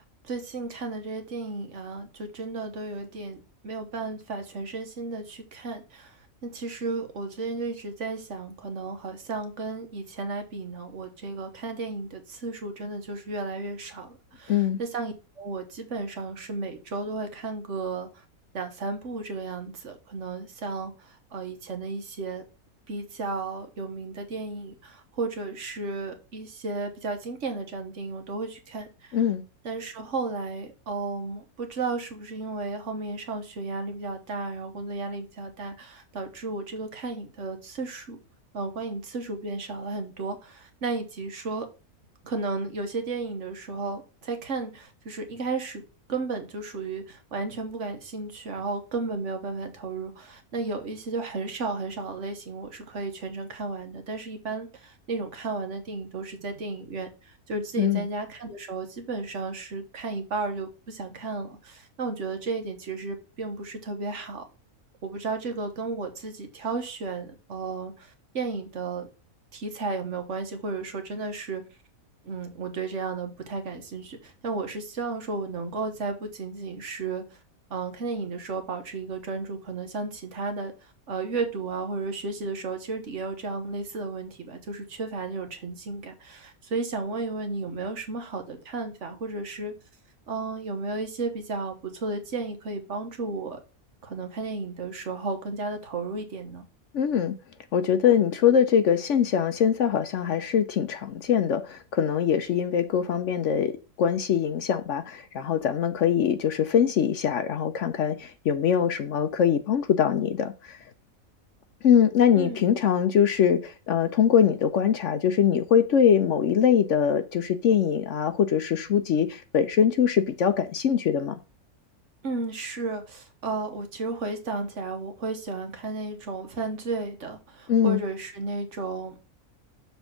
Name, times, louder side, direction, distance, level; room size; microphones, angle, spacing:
voice 1, 0.2-18.2 18.5-22.4 22.9-29.2 29.6-38.2 38.5-41.7 42.2-45.8 46.1-64.5 65.0-69.1 69.5-71.6 72.2-77.4 77.7-89.7 90.3-93.6 94.0-96.6 112.3-112.7 122.2-129.2, right 3 dB, 55° right, 1.4 m, -33 dB
voice 2, 96.9-97.3 97.7-103.7 104.0-110.5 111.8-121.3 127.7-128.0, left 8 dB, 65° left, 0.9 m, -22 dB
6.9 x 3.4 x 5.8 m
omnidirectional pair, 1.5 m